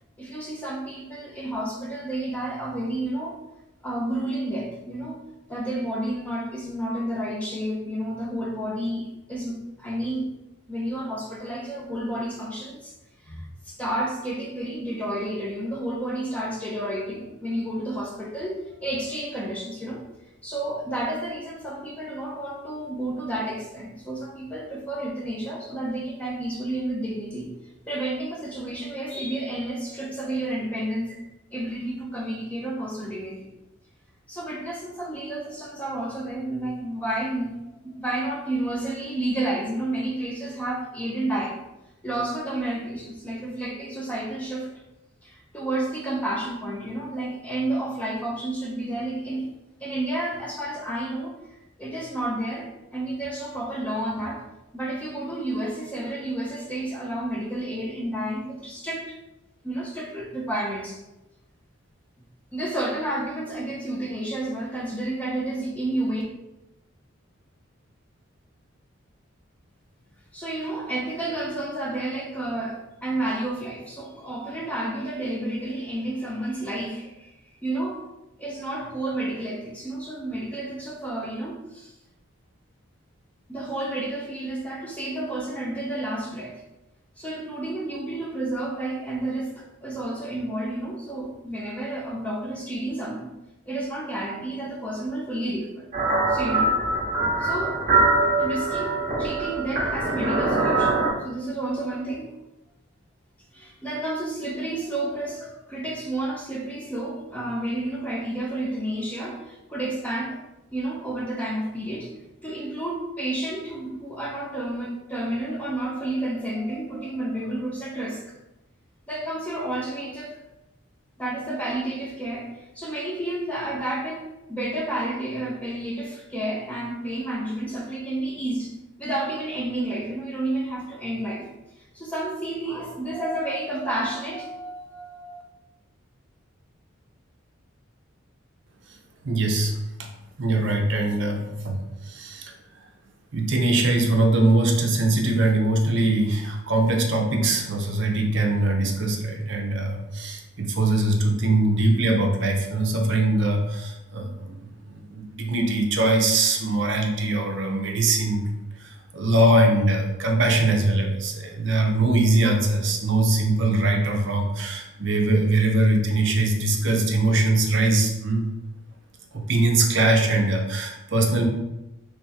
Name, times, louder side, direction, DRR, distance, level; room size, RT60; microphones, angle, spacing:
voice 1, 0.2-3.4 3.8-5.2 5.5-10.3 10.7-12.9 13.2-20.0 20.4-27.5 27.9-33.5 34.3-37.6 37.8-41.6 42.0-44.7 45.2-49.5 49.8-51.3 51.8-54.4 54.7-59.2 59.6-61.0 62.5-66.2 70.3-77.3 77.6-78.0 78.4-81.9 83.5-86.6 87.2-93.3 93.7-95.9 96.3-96.8 97.4-97.8 98.4-102.3 103.5-110.4 110.7-112.1 112.4-118.3 119.1-120.4 121.2-128.7 129.0-131.5 131.8-135.4, right 1 dB, 5° left, -2 dB, 0.5 m, -30 dB
sound 1, 95.9-101.1, right 2 dB, 35° right, 0.8 m, -23 dB
voice 2, 139.2-139.7 140.4-141.8 142.1-142.5 143.3-154.6 155.1-158.5 159.1-168.4 169.3-171.4, right 2 dB, 60° right, 2 dB, 0.5 m, -22 dB
3.4 x 3.1 x 2.7 m, 0.95 s
head